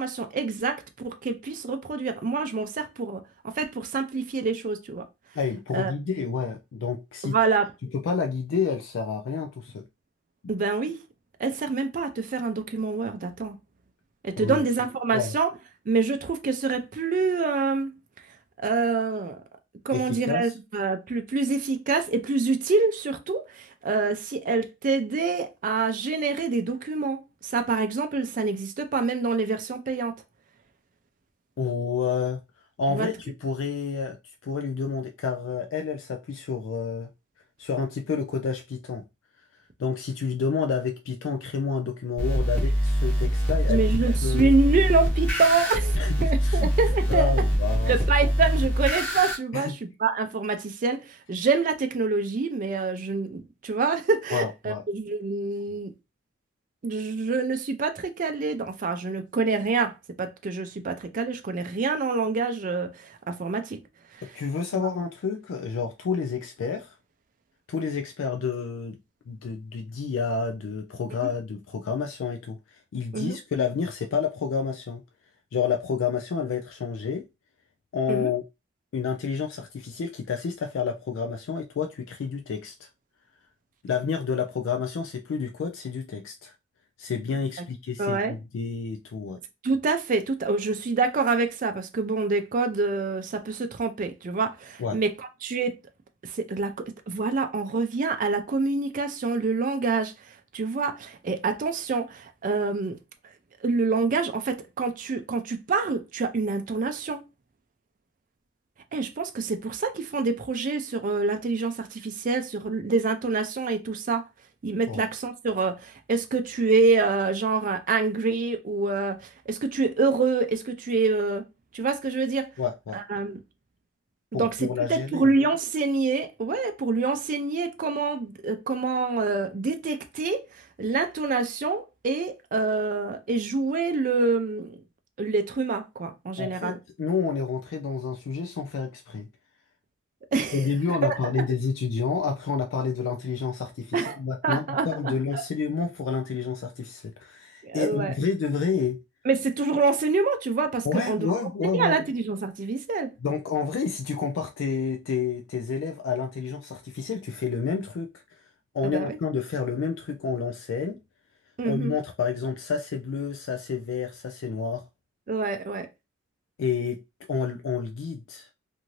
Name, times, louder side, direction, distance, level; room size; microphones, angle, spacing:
voice 1, 0.0-5.0 5.7-5.9 7.2-7.7 10.5-11.0 11.4-13.6 14.2-15.5 15.9-17.9 18.6-19.4 19.8-30.1 32.9-33.1 43.7-45.9 46.2-47.3 47.9-55.9 56.8-59.9 60.2-63.8 64.1-64.2 64.7-64.9 73.1-73.4 78.1-78.3 88.0-88.4 89.6-95.7 96.2-100.1 100.5-103.0 103.6-107.2 108.9-114.2 114.6-121.5 121.7-122.5 122.9-123.4 124.3-130.4 130.8-134.8 135.2-136.8 140.3-140.7 141.0-141.4 143.9-145.4 147.6-148.1 149.2-151.3 151.6-153.1 158.8-159.2 161.6-161.9 165.3-165.9, right 4 dB, 45° right, 0.4 m, -26 dB
voice 2, 5.3-7.4 7.9-9.8 14.4-14.6 15.1-15.3 19.9-20.5 31.6-32.4 32.8-34.2 34.4-37.1 37.6-39.0 39.8-44.5 46.0-46.7 47.1-48.0 49.5-49.7 54.3-54.8 64.2-66.9 67.7-69.0 69.3-75.0 75.5-77.2 77.9-78.4 78.9-82.7 83.8-86.5 87.0-89.4 94.8-95.0 114.9-115.1 122.6-123.0 124.3-125.3 136.4-139.3 140.5-149.0 150.8-152.1 153.2-158.4 158.7-161.0 161.7-164.8 166.6-167.0 167.3-168.5, left 6 dB, 80° left, 0.3 m, -29 dB
sound 1, 42.2-49.3, equal, 10° left, 0.8 m, -24 dB
2.6 x 2.5 x 3.0 m
head